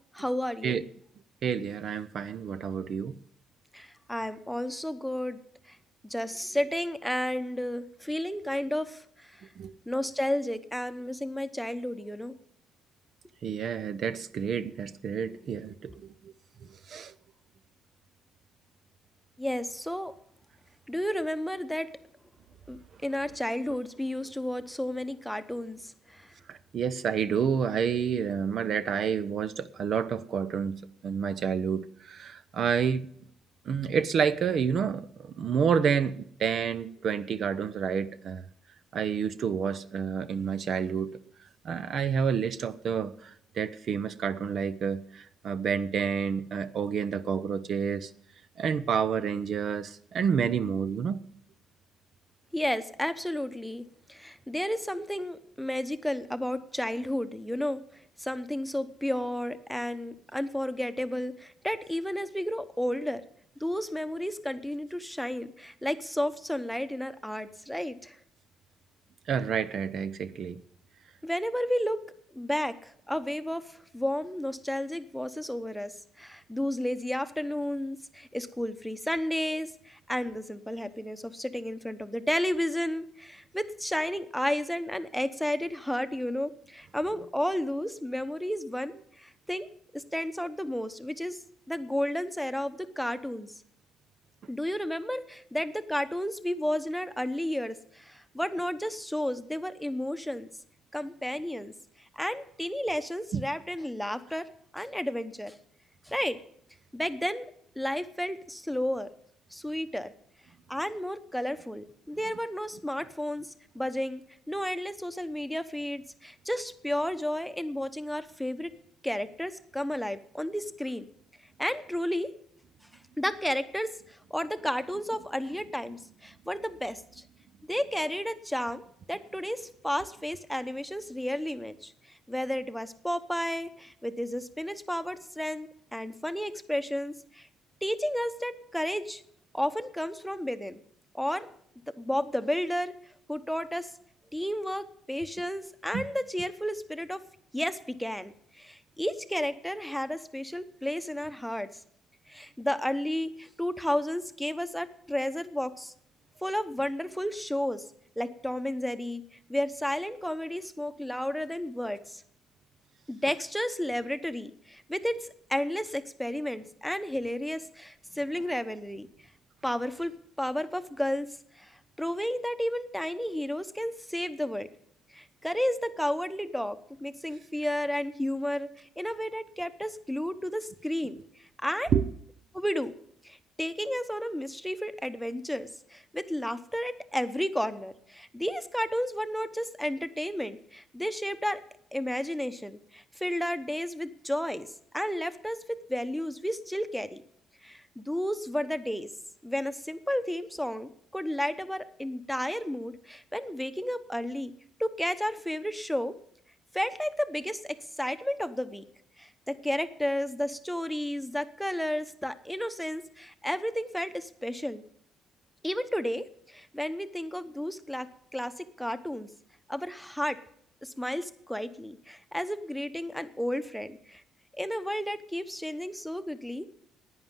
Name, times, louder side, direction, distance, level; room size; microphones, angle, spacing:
voice 1, 0.1-0.8 3.7-5.4 5.6-5.8 6.0-9.5 9.9-12.3 19.4-20.1 20.9-21.9 22.7-26.3 52.5-53.8 54.1-57.8 58.2-63.2 63.6-68.2 71.2-72.0 72.3-75.9 76.2-89.7 89.9-91.4 91.7-93.6 94.5-100.5 100.9-101.7 102.1-105.6 106.0-106.4 106.9-107.5 107.8-109.1 109.5-110.1 110.7-114.2 114.5-118.7 119.0-121.1 121.6-122.3 123.2-127.2 127.7-128.8 129.1-131.9 132.3-137.5 137.8-139.2 139.5-140.8 141.1-141.5 142.0-143.0 143.3-143.9 144.3-147.2 147.5-151.7 152.3-155.9 156.4-157.8 158.2-159.2 159.5-162.2 163.1-169.1 169.6-174.7 175.1-181.9 182.5-182.9 183.2-191.6 191.9-194.7 194.9-197.2 197.6-199.1 199.4-204.5 204.8-206.2 206.7-208.8 209.2-214.8 215.6-219.3 219.7-220.4 220.8-224.2 224.6-226.8, equal, ahead, 0.9 m, -32 dB
voice 2, 1.4-3.2 9.6-9.7 13.4-16.3 16.7-17.1 26.5-33.1 33.7-38.5 38.9-41.2 41.6-48.1 48.6-51.3 69.3-70.6 103.3-103.4 145.9-146.0 181.9-182.1, right 7 dB, 55° right, 0.5 m, -29 dB
10.5 x 9.6 x 7.4 m
cardioid pair, 90°, 0 cm